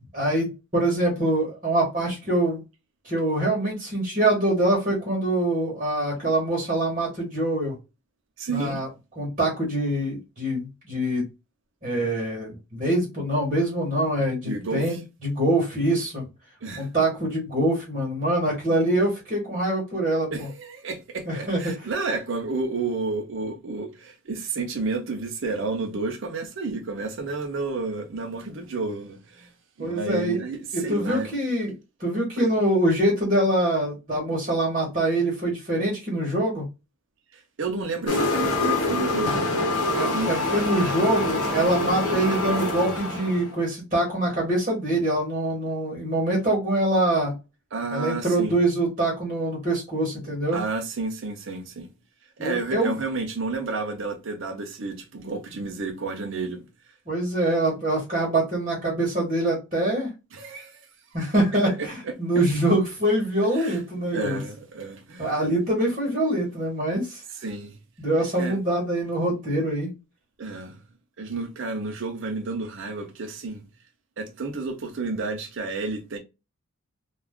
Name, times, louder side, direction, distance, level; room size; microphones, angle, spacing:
voice 1, 0.1-2.6 3.0-7.8 8.5-8.9 9.2-11.3 11.8-16.3 16.8-20.5 21.2-21.7 29.8-30.4 30.7-31.7 32.0-36.7 40.0-47.3 47.9-50.6 52.4-52.9 57.1-60.1 61.1-64.4 65.2-67.2 68.0-69.9, right 1 dB, 30° right, 1.0 m, -24 dB
voice 2, 8.4-8.8 14.4-15.0 16.6-16.9 20.3-29.5 29.8-31.3 32.4-32.5 37.3-39.5 40.1-40.3 47.7-48.5 50.5-51.9 52.4-56.6 60.3-60.9 61.8-62.1 63.6-63.8 64.1-65.3 67.3-67.8 68.4-68.6 70.4-70.8 71.2-73.6 74.2-76.2, right 3 dB, 55° right, 0.5 m, -31 dB
sound 1, 38.1-43.5, left 2 dB, 80° left, 0.9 m, -25 dB
2.3 x 2.3 x 3.4 m
head